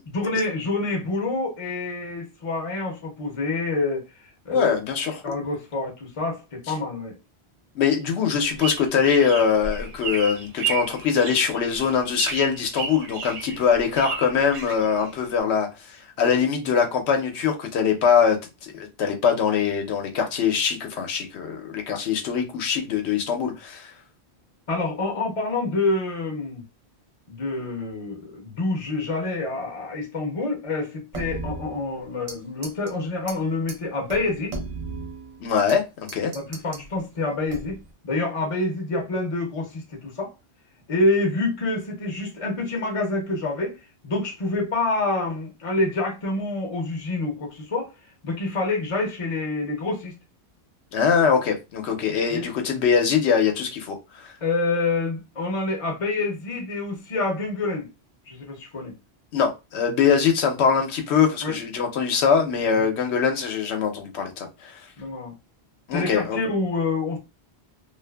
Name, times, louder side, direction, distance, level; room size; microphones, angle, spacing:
voice 1, 0.1-4.7 5.2-7.1 24.7-26.6 27.3-34.5 36.3-37.8 38.0-40.3 40.9-43.8 44.0-47.9 48.2-50.1 52.3-52.4 54.4-57.9 58.3-58.9 61.4-61.6 62.7-62.9 65.0-65.3 65.9-67.2, left 2 dB, 40° left, 0.6 m, -27 dB
voice 2, 4.5-5.2 7.7-23.9 35.4-35.8 36.1-36.3 50.9-54.3 59.3-64.8 65.9-66.4, left 6 dB, 85° left, 0.9 m, -22 dB
sound 1, 8.3-15.4, right 5 dB, 85° right, 0.9 m, -33 dB
sound 2, 31.1-32.4 32.6-32.9 33.3-33.4 33.7-33.8 34.1-35.8 36.1-36.9 37.5-37.9, right 3 dB, 50° right, 0.5 m, -36 dB
2.5 x 2.4 x 2.2 m
omnidirectional pair, 1.1 m